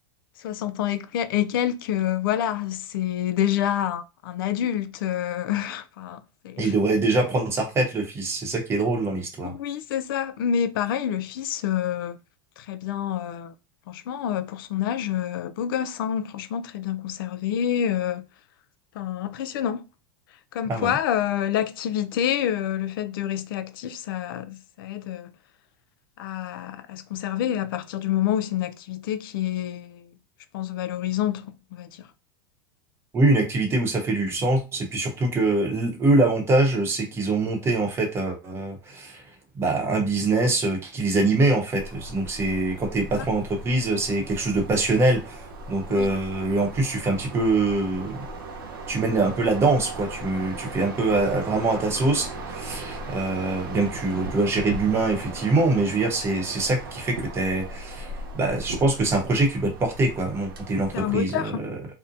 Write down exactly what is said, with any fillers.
soixante ans et, que- et quelques, euh, voilà, c'est déjà un, un adulte. euh, enfin, c'est- Et il devrait déjà prendre sa retraite, le fils. C'est ça qui est drôle dans l'histoire. Oui, c'est ça. Mais pareil, le fils, euh, très bien, euh, franchement, euh, pour son âge, euh, beau gosse, hein, franchement, très bien conservé, euh, enfin, impressionnant. Comme Ah ouais. quoi, euh, l'activité, euh, le fait de rester actif, ça, ça aide euh, à, à se conserver et à partir du moment où c'est une activité qui est, je pense, valorisante, on va dire. Oui, une activité où ça fait du sens. Et puis surtout que l- eux, l'avantage, c'est qu'ils ont monté en fait un, un- bah, un business euh, qui les animait en fait. Donc c'est quand tu es patron Ah, d'entreprise, c'est quelque chose de passionnel. Donc oui, euh, et en plus, tu fais un petit peu, tu mènes un peu la danse, quoi. Tu, tu fais un peu à- vraiment à ta sauce. Euh, bien que tu dois gérer de l'humain, effectivement, mais je veux dire, c'est c'est ça qui fait que t'es. Bah, je pense que c'est un projet qui doit te porter, quoi, monter une t'es un entreprise. moteur. euh,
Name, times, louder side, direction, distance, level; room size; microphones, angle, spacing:
voice 1, 0.4-6.7 9.4-12.2 12.6-13.5 13.9-18.2 18.9-19.8 20.5-25.3 26.2-30.1 30.5-32.1 43.2-43.3 45.9-46.1 60.9-61.6, left 10 dB, 75° left, 0.4 m, -27 dB
voice 2, 6.6-9.5 20.7-20.9 33.1-39.3 39.5-48.2 48.9-61.8, right 2 dB, 20° right, 0.8 m, -24 dB
sound 1, 41.8-61.2, right 2 dB, 90° right, 0.8 m, -38 dB
2.6 x 2.0 x 2.6 m
supercardioid pair, 135°, 12 cm